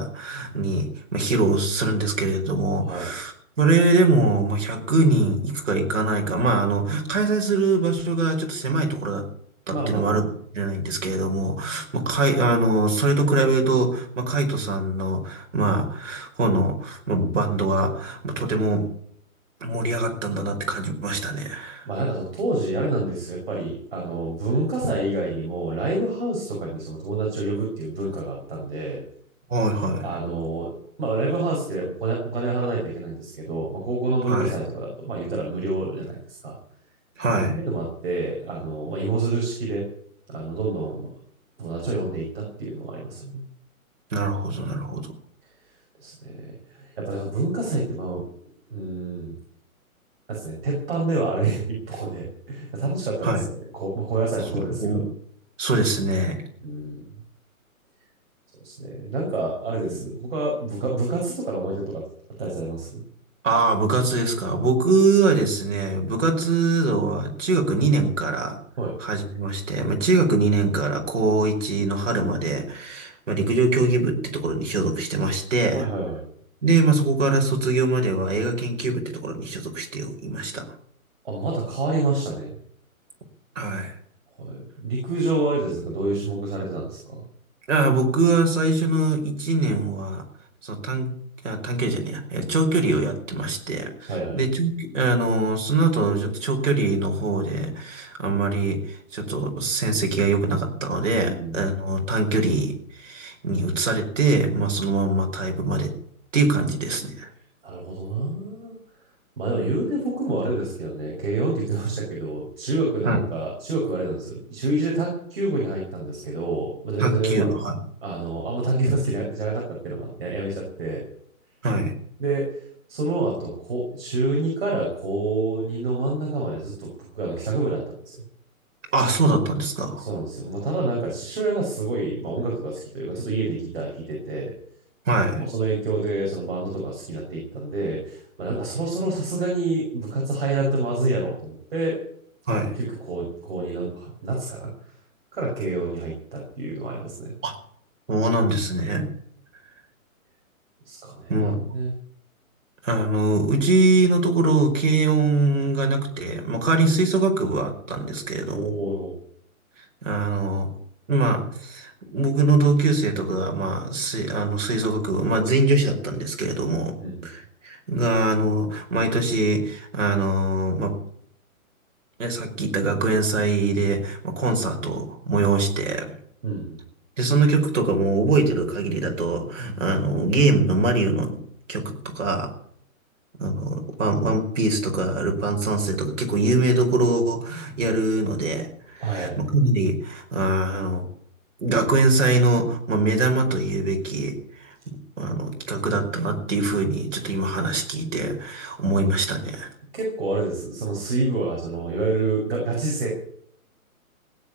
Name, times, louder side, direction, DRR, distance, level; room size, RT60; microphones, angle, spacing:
voice 1, 0.0-9.3 9.7-10.3 10.5-18.9 19.6-21.8 29.5-30.1 34.3-34.5 37.2-37.6 44.1-45.1 53.2-53.4 54.8-55.1 55.6-56.4 63.4-68.6 69.0-75.8 76.6-80.7 83.6-84.0 87.7-90.2 90.6-91.1 91.4-105.9 106.3-107.3 113.1-113.2 117.0-117.8 121.6-121.9 128.9-130.0 135.1-135.4 142.5-142.7 147.4-147.5 148.1-149.1 151.3-151.6 152.8-158.6 160.0-160.7 161.1-166.9 167.2-171.0 172.2-176.1 177.2-181.4 181.7-182.5 183.4-191.0 191.6-194.3 194.6-199.7, right 2 dB, 55° right, 3 dB, 5.1 m, -23 dB
voice 2, 2.8-3.1 9.7-10.4 21.8-29.0 30.0-30.7 31.0-36.6 37.6-39.8 40.3-41.1 41.6-43.4 46.0-48.2 48.7-49.4 50.3-55.0 56.6-57.1 58.6-62.0 62.4-63.0 68.8-69.0 75.7-76.2 81.2-82.6 84.4-87.2 94.1-94.4 101.2-101.6 107.6-108.7 109.4-117.5 118.0-121.0 122.2-127.8 128.1-128.2 130.0-134.5 135.3-142.0 142.5-144.7 145.3-147.3 150.9-151.9 158.5-159.1 167.0-167.1 176.4-176.8 189.0-189.4 199.9-203.1, right 2 dB, 40° right, -2 dB, 5.7 m, -27 dB
16.5 x 10.0 x 8.5 m, 0.65 s
hypercardioid pair, 170°, 43 cm